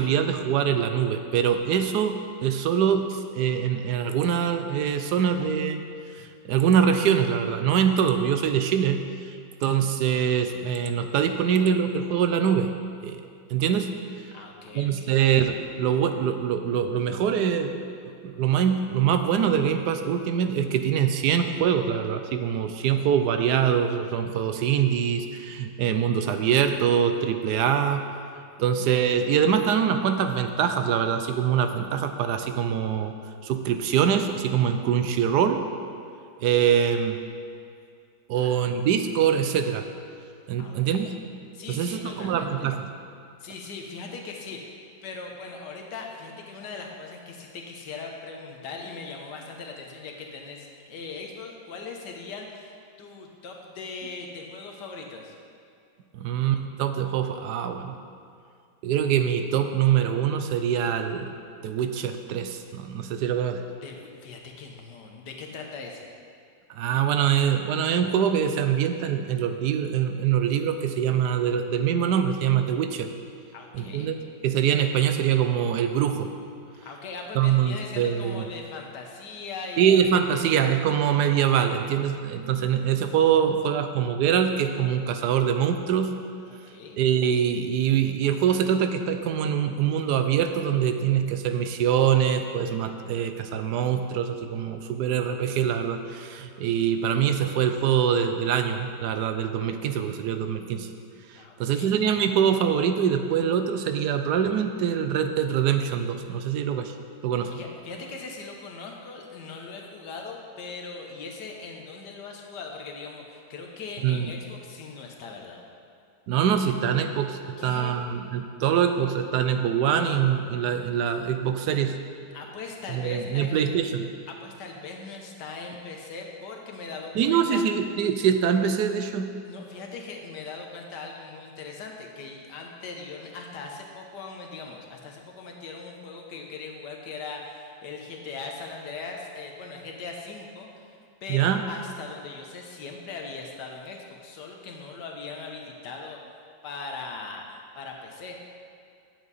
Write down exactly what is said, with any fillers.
de jugar en la nube, pero eso es solo eh, en, en algunas eh, zonas de en algunas regiones, la verdad, no en todo. Yo soy de Chile, entonces eh, no está disponible el juego en la nube, ¿entiendes? Entonces lo, lo, lo, lo mejor es lo más, lo más bueno del Game Pass Ultimate es que tienen cien juegos, la verdad, así como cien juegos variados, son juegos indies, eh, mundos abiertos, triple A. Entonces, y además están unas cuantas ventajas, la verdad, así como unas ventajas para así como suscripciones, así como en Crunchyroll, eh, o en Discord, etcétera. ¿Entiendes? Sí, Entonces, sí, esas son como las ventajas. Sí, sí, fíjate que sí, pero bueno, ahorita, fíjate que una de las cosas que sí te quisiera preguntar y me llamó bastante la atención, ya que tenés eh, Xbox, ¿cuáles serían tu top de, de juegos favoritos? Mm, top de juegos, ah, bueno. Yo creo que mi top número uno sería el The Witcher tres, no, no sé si lo conoces. Fíjate que no, ¿de qué trata ese? Ah, bueno, es, bueno, es un juego que se ambienta en, en, los, libros, en, en los libros que se llama, del, del mismo nombre, se llama The Witcher, okay. ¿Entiendes? Que sería en español, sería como El Brujo. Ok, ah, pues vendría de ser como de fantasía. Y... Sí, de fantasía, es como medieval, ¿entiendes? Entonces en ese juego juegas como Geralt, que es como un cazador de monstruos. Eh, y, y el juego se trata que estás como en un, un mundo abierto donde tienes que hacer misiones, puedes eh, cazar monstruos, así como super R P G, la verdad. Y para mí ese fue el juego de, del año, la verdad, del dos mil quince, porque salió el dos mil quince. Entonces ese sería mi juego favorito y después el otro sería probablemente el Red Dead Redemption dos. No sé si lo, lo conoces. Fíjate que ese sí lo conozco, no lo he jugado, pero ¿y ese en dónde lo has jugado? Porque digamos, creo que mm. en Xbox sí no está, ¿verdad? No, no, sí está en Xbox, está en todos los Xbox, está en Xbox One y en la, en la Xbox Series. Ah, pues tal eh, vez. En el PlayStation. Ah, pues tal vez no está en P C porque me he dado cuenta. Sí, no, sí, sí, sí, sí está en P C, de hecho. No, fíjate que me he dado cuenta de algo muy interesante, que anteriormente, hasta hace poco, digamos, hasta hace poco metieron un juego que yo quería jugar que era el G T A San Andreas, eh, bueno, el G T A cinco, pero ¿ya? Hasta donde yo sé siempre había estado en Xbox, solo que no lo habían habilitado para, para P C.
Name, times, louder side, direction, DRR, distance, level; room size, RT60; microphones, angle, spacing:
voice 1, 0.0-2.2 2.4-5.8 6.2-9.4 9.6-12.7 13.0-13.2 13.5-13.9 14.7-17.8 18.0-28.0 28.6-33.1 33.4-35.6 36.4-37.2 38.3-39.8 40.5-41.1 41.7-42.9 56.1-58.0 58.8-63.6 66.7-73.1 73.7-74.2 74.4-76.3 77.3-78.5 79.8-86.1 87.0-100.9 101.6-106.9 107.2-107.5 114.0-114.3 116.3-122.0 122.9-124.0 127.2-129.3 141.3-141.6, right 8 dB, 70° right, 8 dB, 1.1 m, -24 dB
voice 2, 14.3-15.2 38.3-38.7 40.6-41.2 41.5-42.5 43.4-44.6 45.0-55.3 63.8-66.1 73.5-74.1 76.8-80.0 80.3-80.4 86.5-87.0 101.4-102.0 107.5-115.6 117.6-118.0 122.3-123.7 124.3-127.6 129.4-146.2 146.6-148.4, left 4 dB, 70° left, 1 dB, 1.6 m, -40 dB
9.2 x 8.0 x 4.1 m, 2.3 s
omnidirectional pair, 1.9 m